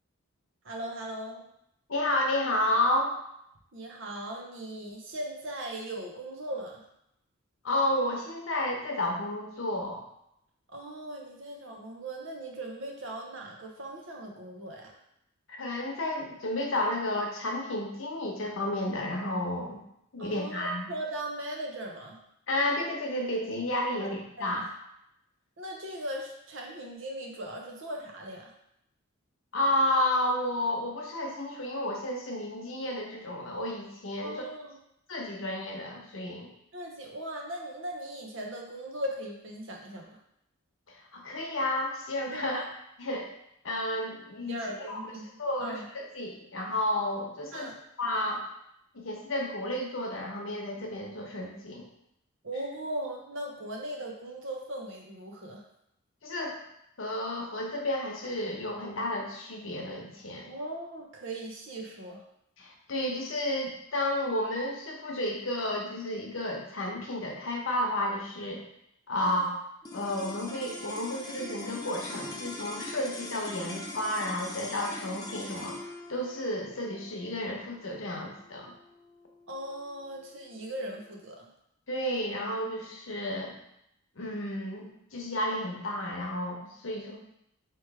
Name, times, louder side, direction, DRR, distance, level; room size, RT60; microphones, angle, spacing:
voice 1, 0.6-1.4 3.7-6.8 10.7-15.0 20.2-22.2 24.0-24.1 24.4-24.6 25.6-28.5 34.2-34.8 36.7-40.2 42.3-42.6 44.5-45.3 45.6-45.9 47.5-47.8 52.4-55.6 60.5-62.2 69.2-69.5 79.5-81.5, right 1 dB, 60° right, 0 dB, 0.8 m, -39 dB
voice 2, 1.9-3.1 7.6-10.0 15.5-19.8 20.1-20.9 22.5-24.7 29.5-34.4 35.1-36.5 41.1-42.6 43.0-43.3 43.6-44.6 44.9-45.0 45.4-47.7 48.0-48.4 48.9-51.9 56.2-56.6 57.0-60.5 62.6-68.6 69.1-69.5 69.9-78.7 81.9-83.5 84.2-87.2, left 1 dB, 65° left, 0 dB, 0.9 m, -31 dB
sound 1, 69.8-80.3, left 2 dB, 20° left, 0.4 m, -42 dB
3.2 x 3.0 x 4.7 m, 0.78 s
head